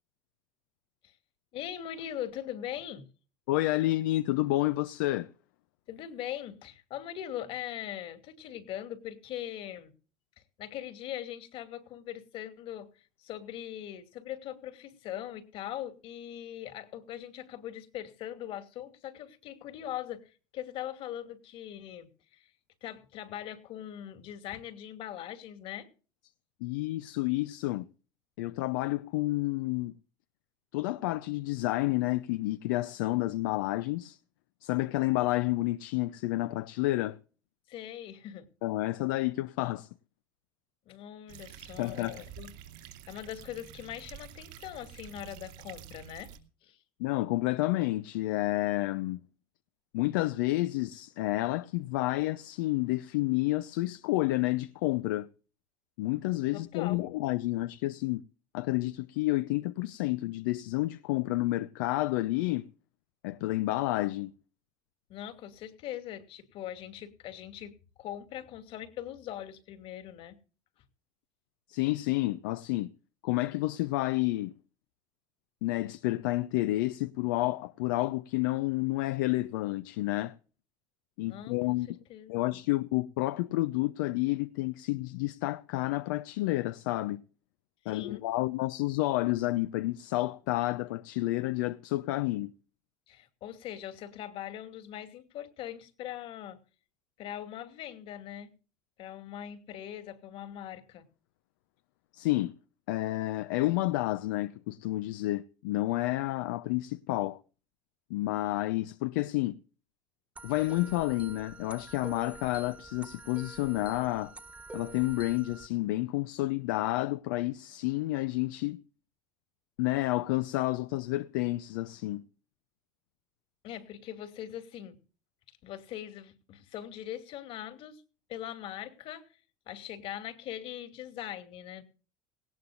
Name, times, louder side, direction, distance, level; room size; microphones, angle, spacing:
voice 1, 1.5-3.1 5.9-9.9 10.6-22.5 22.8-25.9 37.7-38.5 40.9-42.5 42.8-46.3 46.6-46.8 56.5-57.0 65.1-70.4 81.2-81.8 82.1-82.4 87.9-88.2 93.1-96.6 97.2-98.5 99.0-101.0 123.6-125.0 125.6-128.0 128.3-129.2 129.7-131.8, left 11 dB, 60° left, 2.6 m, -41 dB
voice 2, 3.5-5.3 26.6-27.9 28.4-29.9 30.7-34.2 34.6-37.2 38.6-39.9 41.8-42.2 47.0-49.2 49.9-55.3 56.0-58.2 58.5-62.7 63.2-64.3 71.7-72.9 73.2-74.5 75.6-80.3 81.2-82.0 82.3-87.2 87.9-92.5 102.1-102.5 102.9-107.4 108.1-109.6 110.4-114.3 114.7-118.8 119.8-122.2, left 18 dB, 80° left, 0.7 m, -30 dB
sound 1, 41.3-46.4, right 10 dB, 70° right, 2.6 m, -48 dB
sound 2, 110.4-115.7, right 3 dB, 15° right, 1.4 m, -47 dB
18.5 x 17.0 x 2.5 m
supercardioid pair, 90°, 11 cm